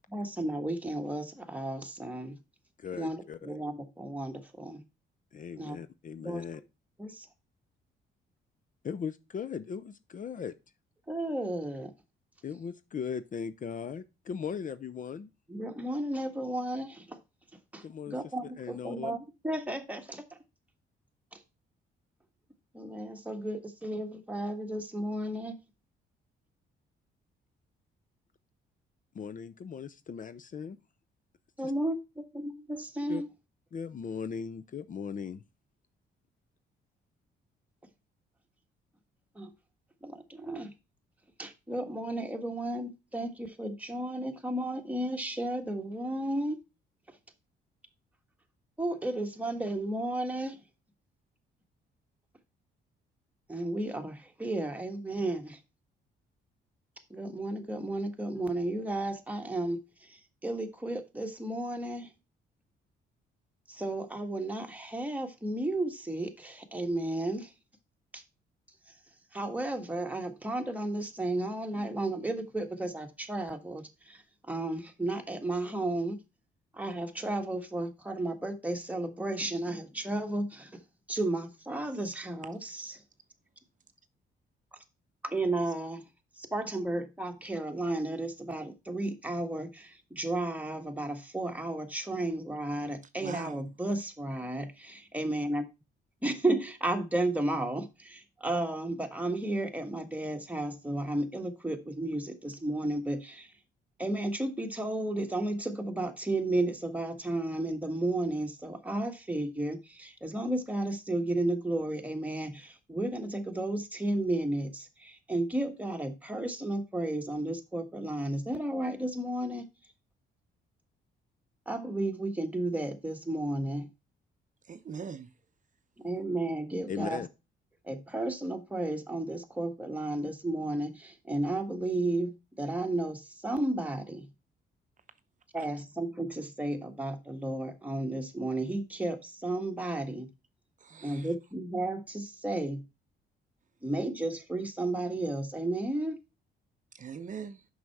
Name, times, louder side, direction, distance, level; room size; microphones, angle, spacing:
voice 1, 0.1-2.4 3.0-4.8 5.5-5.9 6.2-6.4 7.0-7.3 11.1-11.9 15.5-17.2 17.7-20.4 21.3-21.4 22.7-25.6 31.6-32.0 32.3-33.3 39.3-39.5 40.0-40.7 41.4-46.6 48.8-50.6 53.5-55.6 57.1-62.1 63.7-67.5 68.1-68.2 68.9-69.0 69.3-76.2 76.7-80.8 81.1-83.0 84.7-84.8 85.2-86.0 86.4-95.7 96.2-103.5 104.0-119.6 121.7-123.9 126.0-127.2 127.8-134.3 135.5-140.3 141.0-142.8 143.8-146.2, right 1 dB, 5° right, 1.4 m, -33 dB
voice 2, 2.8-3.4 5.3-6.6 8.8-10.5 12.4-15.3 17.8-18.2 18.4-19.1 29.1-30.8 33.1-33.2 33.7-35.4 126.9-127.3, left 6 dB, 40° left, 0.6 m, -38 dB
voice 3, 93.2-93.6 124.7-125.3 135.6-135.7 140.8-141.3 146.9-147.6, right 6 dB, 40° right, 0.7 m, -41 dB
6.1 x 5.6 x 4.6 m
cardioid pair, 90°, 20 cm